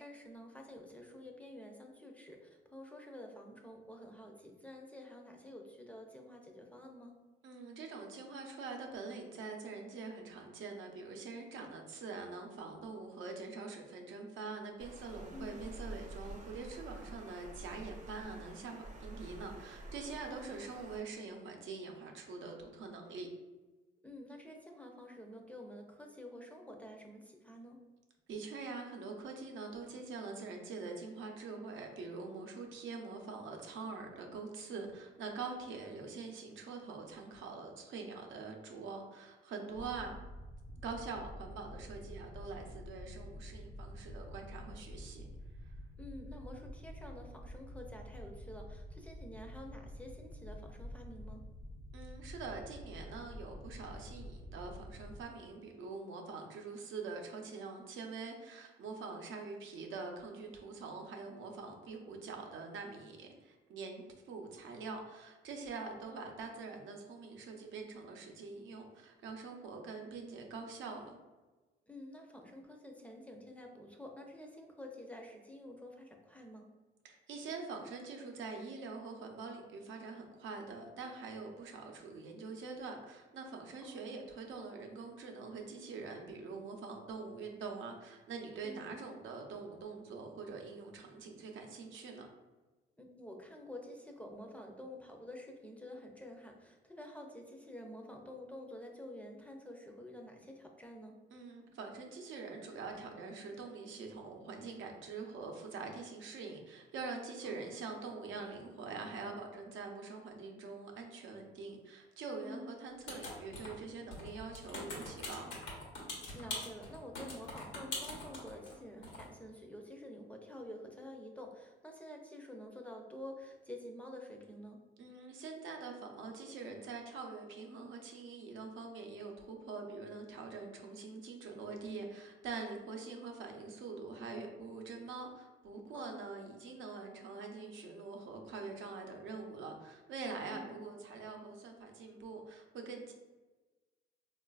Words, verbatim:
但是呢，发现有些树叶边缘像锯齿，朋友说是为了防虫。我很好奇，自然界还有哪些有趣的进化解决方案吗？嗯，这种进化出来的本领在自然界很常见的，比如仙人掌的刺啊，能防动物和减少水分蒸发；那变色龙会变色伪装，蝴蝶翅膀上的假眼斑啊，能吓跑天敌呢。这些啊都是生物为适应环境演化出的独特能力。嗯，那这些进化方式有没有给我们的科技或生活带来什么启发呢？的确呀，很多科技呢都借鉴了自然界的进化智慧，比如魔术贴模仿了苍耳的钩刺，那高铁流线型车头参考了翠鸟的啄，很多啊高效环保的设计啊都来自对生物适应方式的观察和学习。嗯，那魔术贴这样的仿生科技啊，太有趣了。最近几年还有哪些新奇的仿生发明吗？嗯，是的，近年呢有不少新颖的仿生发明，比如模仿蜘蛛丝的超强纤维，模仿鲨鱼皮的抗菌涂层，还有模仿壁虎角的纳米粘附材料，这些啊都把大自然的聪明设计变成了实际应用，让生活更便捷高效了。嗯，那仿生科技的前景听起来不错。那这些新科技在实际应用中发展快吗？一些仿生技术在医疗和环保领域发展很快的，但还有不少处于研究阶段。那仿生学也推动了人工智能和机器人，比如模仿动物运动啊。那你对哪种的动物动作或者应用场景最感兴趣呢？嗯，我看过机器狗模仿动物跑步的视频，觉得很震撼。特别好奇机器人模仿动物动作在救援探测时会遇到哪些挑战呢？嗯，仿生机器人主要挑战是动力系统、环境感知和复杂地形适应。要让机器人像动物一样灵活呀，还要保证在陌生环境中安全稳定。救援和探测领域对这些能力要求尤其高。了解了，那我对模仿更多动作的机器人很感兴趣，尤其是灵活跳跃和悄悄移动。那现在技术能做到多接近猫的水平呢？嗯，现在的仿猫机器人在跳跃、平衡和轻盈移动方面也有突破，比如能调整重新精准落地，但灵活性和反应速度还远不如真猫。不过哦，呢，已经能完成安静巡逻和跨越障碍等任务了。未来啊，如果材料和算法进步，会更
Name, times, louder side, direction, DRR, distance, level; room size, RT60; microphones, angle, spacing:
voice 1, 0.0-7.2 15.3-15.7 20.3-20.6 24.0-27.8 39.8-40.2 46.0-51.5 66.1-66.2 71.9-76.7 83.8-84.2 88.6-89.0 93.1-101.2 107.4-107.9 112.4-112.8 116.3-124.8 135.9-136.3 140.5-140.8, left 1 dB, 5° left, 1 dB, 0.5 m, -49 dB
voice 2, 7.4-23.3 28.3-40.1 40.8-45.3 45.6-45.7 51.9-71.2 77.0-92.3 101.3-115.5 125.0-143.1, right 4 dB, 80° right, 2 dB, 0.6 m, -45 dB
Water, 14.8-21.0, right 1 dB, 40° right, 0.6 m, -49 dB
sound 1, 39.7-55.2, equal, 70° left, 0.5 m, -49 dB
Computer Typing, 113.1-113.8 114.1-118.7 119.0-119.3, left 2 dB, 90° left, 1.0 m, -43 dB
3.8 x 2.4 x 2.3 m, 1.2 s
cardioid pair, 90°, 20 cm